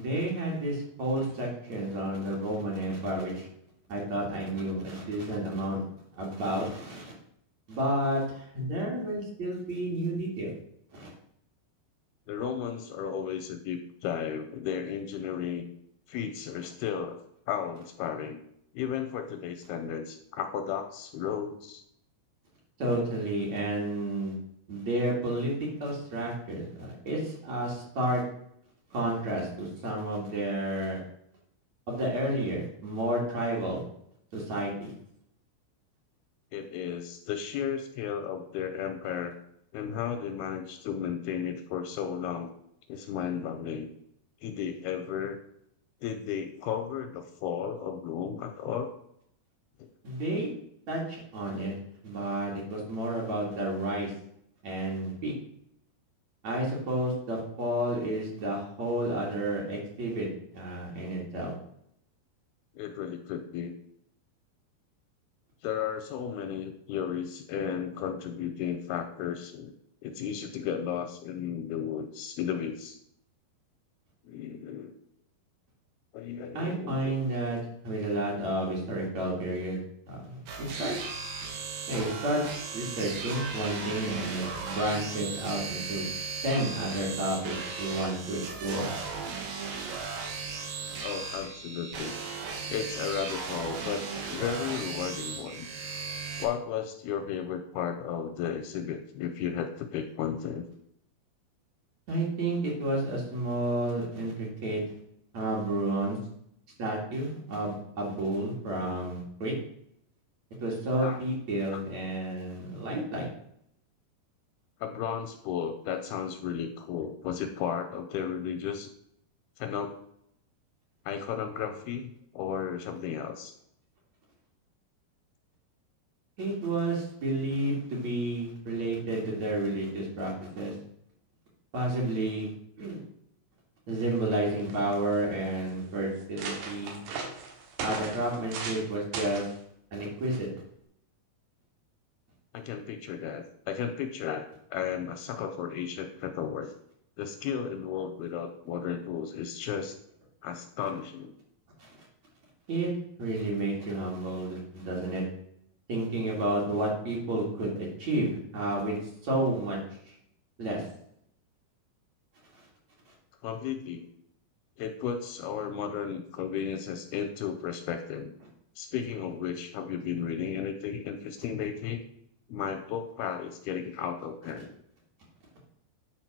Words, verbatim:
They had this whole section on the Roman Empire, which I thought I knew a decent amount about, but there will still be new details. The Romans are always a deep dive. Their engineering feats are still awe-inspiring, even for today's standards. Aqueducts, roads. Totally, and their political structure uh, is a stark contrast to some of their of the earlier, more tribal societies. It is the sheer scale of their empire and how they managed to maintain it for so long is mind-boggling. Did they ever, did they cover the fall of Rome at all? They touch on it, but it was more about the rise and peak. I suppose the fall is the whole other exhibit uh, in itself. It really could be. There are so many theories and contributing factors. It's easy to get lost in the woods, in the weeds. I find that with a lot of historical periods, uh, you start, yeah, you start researching one thing and it branches out into ten other topics you want to explore. Oh, absolutely. It's a rabbit hole, but very rewarding one. What was your favorite part of the exhibit, if you had to pick one thing? I think it was a small, intricate uh, bronze statue of a bull from Crete. It was so detailed and lifelike. A bronze bull, that sounds really cool. Was it part of their religious pheno- iconography or something else? It was believed to be related to their religious practices, possibly symbolizing power and fertility. Uh, the craftsmanship was just an exquisite. I can picture that. I can picture it. I am a sucker for ancient metalwork. The skill involved without modern tools is just astonishing. It really makes you humble, doesn't it? Thinking about what people could achieve uh, with so much less. Completely. It puts our modern conveniences into perspective. Speaking of which, have you been reading anything interesting lately? My book pile is getting out of hand.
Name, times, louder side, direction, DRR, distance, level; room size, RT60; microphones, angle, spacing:
voice 1, 0.0-3.5 3.9-5.8 6.1-7.1 7.7-10.5 10.9-11.1 22.8-24.4 24.7-28.2 28.9-31.0 31.9-33.8 34.3-34.9 50.0-50.5 50.9-51.7 52.0-54.1 54.6-55.3 56.4-60.3 60.5-61.5 76.5-77.6 77.8-79.8 80.1-81.0 81.9-82.4 82.7-86.1 86.4-88.9 102.1-104.8 105.3-106.2 106.8-109.5 110.6-113.3 126.4-130.8 131.7-132.5 132.8-133.0 133.9-137.0 137.8-139.5 139.9-140.5 151.8-151.9 152.7-152.9 153.2-155.3 155.9-159.0 159.2-159.8 160.6-160.9, right 1 dB, 50° right, -3 dB, 2.8 m, -31 dB
voice 2, 12.3-15.6 16.1-18.4 18.7-21.8 36.5-39.3 39.7-42.5 42.9-43.9 44.4-45.4 46.0-48.9 49.8-49.9 62.7-63.7 65.6-69.7 70.0-73.0 74.2-74.9 76.1-77.2 79.5-79.6 91.0-92.2 92.7-95.7 96.4-100.7 111.0-111.2 111.7-111.8 114.8-118.9 119.6-120.0 121.1-123.6 142.5-146.7 147.2-150.0 150.4-151.3 163.4-164.1 164.8-168.3 168.8-172.0 172.5-174.7, left 8 dB, 80° left, 6 dB, 2.4 m, -34 dB
sound 1, 80.5-96.4, right 5 dB, 65° right, 2.6 m, -37 dB
sound 2, 134.3-134.4 134.6-135.2 135.8-135.9 136.2-138.8 139.1-139.5 140.3-140.6, right 4 dB, 90° right, 3.6 m, -37 dB
10.0 x 4.5 x 5.9 m, 0.72 s
omnidirectional pair, 4.8 m